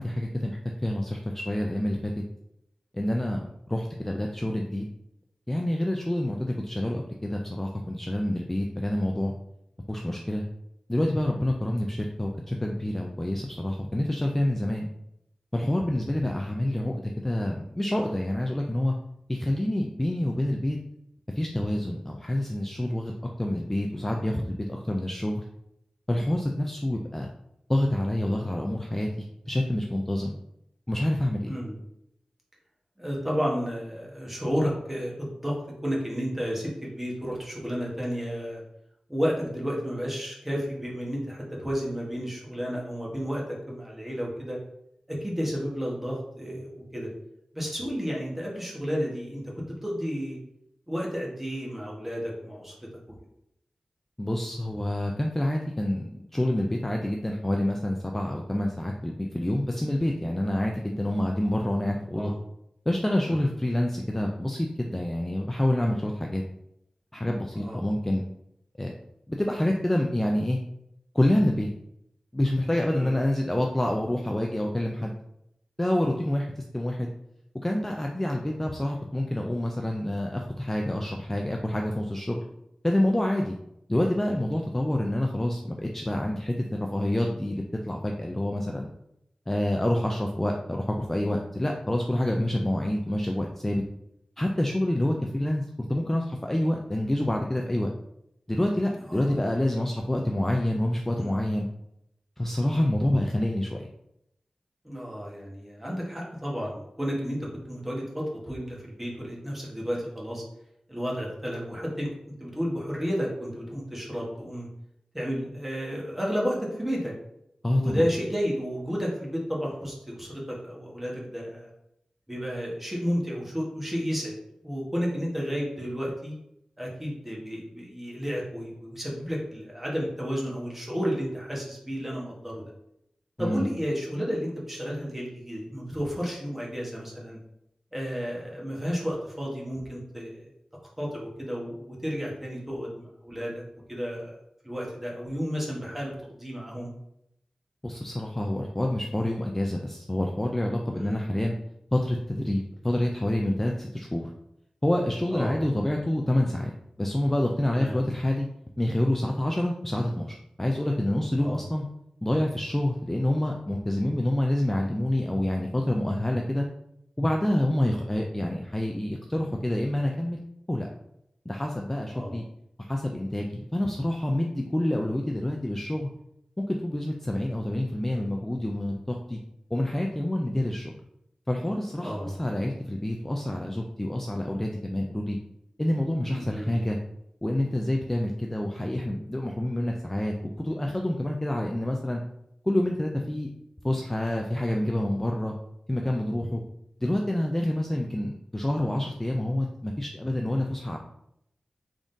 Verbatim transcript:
دي حاجة كده محتاج فيها نصيحتك شوية الأيام اللي فاتت، إن أنا رُحت كده بدأت شغل جديد، يعني غير الشغل المعتاد اللي كنت شغاله قبل كده بصراحة، كنت شغال من البيت فكان الموضوع ما فيهوش مشكلة. دلوقتي بقى ربنا كرمني بشركة وكانت شركة كبيرة وكويسة بصراحة، وكان نفسي أشتغل فيها من زمان. فالحوار بالنسبة لي بقى عامل لي عقدة كده، مش عقدة يعني عايز أقول لك إن هو بيخلّيني بيني وبين البيت ما فيش توازن، أو حاسس إن الشغل واخد أكتر من البيت، وساعات بياخد البيت أكتر من الشغل. فالحوار ذات نفسه بيبقى ضاغط عليّا وضاغط على أمور حياتي بشكل مش منتظم، ومش عارف أعمل إيه. إمم. آآ طبعًا آه، شعورك آه، بالضغط كونك إن أنت سِبت البيت ورُحت شُغلانة تانية، ووقتك دلوقتي ما بقاش كافي ب بإن أنت حتى توازن ما بين الشُغلانة أو ما بين وقتك مع العيلة وكده، أكيد ده يسبب لك ضغط آه، وكده. بس قُل لي يعني أنت قبل الشُغلانة دي، أنت كنت بتقضي وقت قد إيه مع أولادك ومع أسرتك وكده؟ بُص، هو كان في العادي كان شغل من البيت عادي جدًا حوالي مثلًا سبع أو تمن ساعات في البي في اليوم، بس من البيت، يعني أنا عادي جدًا هُم قاعدين برّه وأنا قاعد في الأوضة، آه. باشتغل شغل freelance كده بسيط جدًا يعني، باحاول أعمل شوية حاجات، حاجات بسيطة آه. ممكن آآ، بتبقى حاجات كده م يعني إيه، كلّها من البيت، مش محتاجة أبدًا إن إمم. أنا أنزل أو أطلع أو أروح أو آجي أو أكلم حد. لا هو روتين واحد، system واحد. وكمان بقى قعدتي على البيت بقى بصراحة كنت ممكن أقوم مثلًا آه، آخد حاجة، أشرب حاجة، آكل حاجة في نُص الشغل، كان الموضوع عادي. دلوقتي بقى الموضوع تطوّر إن أنا خلاص ما بقيتش بقى عندي حتّة الرفاهيات دي اللي بتطلع فجأة، اللي هو مثلًا آآ أروح أشرب في وقت، أروح آكل في أي وقت، لأ خلاص كل حاجة ماشية بمواعيد وماشية بوقت ثابت. حتى شغلي اللي هو كfreelance كنت ممكن أصحى في أي وقت أنجزه بعد كده في أي وقت، دلوقتي لأ، دلوقتي آه. بقى لازم أصحى في وقت معيّن وأمشي في وقت إمم. معيّن، فالصراحة الموضوع بقى خانقني شوية. آه، يعني عندك حق طبعًا، كونك إن أنت كنت متواجد فترة طويلة في البيت ولقيت نفسك دلوقتي خلاص الوضع اختلف، وحتى يمكن كنت بتقول بحريتك كنت بتقوم تشرب، تقوم تعمل آآ، أغلب وقتك في بيتك، آه وده طبعًا. شيء جيد، ووجودك في البيت طبعًا وسط أسرتك أو أولادك ده بيبقى شيء ممتع وشو وشيء يسعد، وكونك إن أنت غايب دلوقتي أكيد بي بيقلقك وي ويسبب لك ال عدم التوازن أو الشعور اللي أنت حاسس بيه اللي أنا مقدّره ده. طب قُل إمم. لي هي الشغلانة اللي أنت بتشتغلها اللي هي الجديدة دي، ما بتوفّرش يوم أجازة مثلًا، آآ ما فيهاش وقت فاضي ممكن ت تقتطعه كده و وترجع تاني تقعد مع أولادك وكده في الوقت ده، أو يوم مثلًا بحاله تقضيه معاهم؟ بُص بصراحة هو الحوار مش حوار يوم أجازة بس، هو الحوار ليه علاقة بإن أنا إمم. حاليًا فترة تدريب، الفترة ديّة حوالي من ثلاثة ل6 شهور. هو الشغل العادي آه. وطبيعته تمن ساعات، بس هُم بقى ضاغطين عليَّ في تمام. الوقت الحالي من يخيّلوا ساعات عشرة وساعات اتناشر، فعايز أقول لك إن نُص اليوم آه. أصلًا ضايع في الشغل، لإن هُم ملتزمين بإن هُم لازم يعلموني أو يعني فترة مؤهلة كده، وبعدها هُم هيخ هي يعني هيقترحوا كده يا إما أنا أكمّل أو لأ. ده حسب بقى شغلي آه. وحسب إنتاجي، فأنا بصراحة مدّي كل أولويتي دلوقتي للشغل، ممكن تقول بنسبة سبعين أو ثمانين في المية من مجهودي ومن طاقتي ومن حياتي عمومًا مدّيها للشغل. فالحوار الصراحة آه. أثّر على عيلتي في البيت وأثّر على زوجتي وأثّر على أولادي كمان، قالوا لي إن الموضوع مش أحسن اهم. حاجة، وإن أنت إزاي بتعمل كده، وحقيقي إحنا بنبقى محرومين منّك ساعات، وكنت آخدهم كمان كده على إن مثلًا كل يومين ثلاثة في فُسحة، في حاجة بنجيبها من برّه، في مكان بنروحه. دلوقتي أنا داخل مثلًا يمكن في شهر و10 أيام أهوّة ما فيش أبدًا ولا فُسحة.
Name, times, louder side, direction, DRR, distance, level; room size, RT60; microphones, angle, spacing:
voice 1, 0.0-2.1 2.9-4.9 5.5-9.3 9.9-10.4 10.9-14.9 15.5-18.9 19.3-20.8 21.3-23.1 23.4-25.4 26.1-27.3 27.7-30.3 30.9-31.5 54.2-62.3 62.9-66.4 67.1-68.2 68.8-68.9 69.3-70.6 71.1-71.7 72.3-75.1 75.8-76.5 76.7-77.1 77.6-82.4 82.8-83.6 83.9-88.9 89.5-93.8 94.4-97.9 98.5-101.7 102.4-103.9 117.6-118.0 133.4-133.6 147.8-151.6 151.9-154.3 154.8-156.7 157.0-158.5 158.8-161.8 162.2-166.7 167.2-170.4 170.7-170.9 171.5-172.4 172.9-176.1 176.7-179.4 179.7-180.9 181.5-185.4 185.8-187.0 187.4-192.2 192.7-193.5 193.8-195.5 195.9-196.6 197.0-201.0, left 1 dB, 15° left, 1 dB, 0.3 m, -27 dB
voice 2, 31.5-31.8 33.0-35.6 35.8-38.6 39.1-44.6 45.1-47.1 47.5-50.4 50.9-52.9 62.1-62.3 63.3-63.4 67.5-67.8 72.9-73.1 99.1-99.4 101.2-101.3 104.8-107.4 107.6-110.4 110.9-112.1 112.4-114.7 115.1-117.1 117.8-121.7 122.3-124.4 124.6-126.3 126.8-132.6 133.4-137.4 137.9-140.5 141.0-143.6 143.9-144.4 144.6-146.9 150.9-151.2 155.3-155.6 157.7-158.0 161.4-161.6 172.1-172.4 182.0-182.3 186.3-186.7, equal, 10° right, -3 dB, 1.1 m, -32 dB
3.6 x 3.6 x 2.6 m, 0.79 s
wide cardioid pair, 100°, 2 cm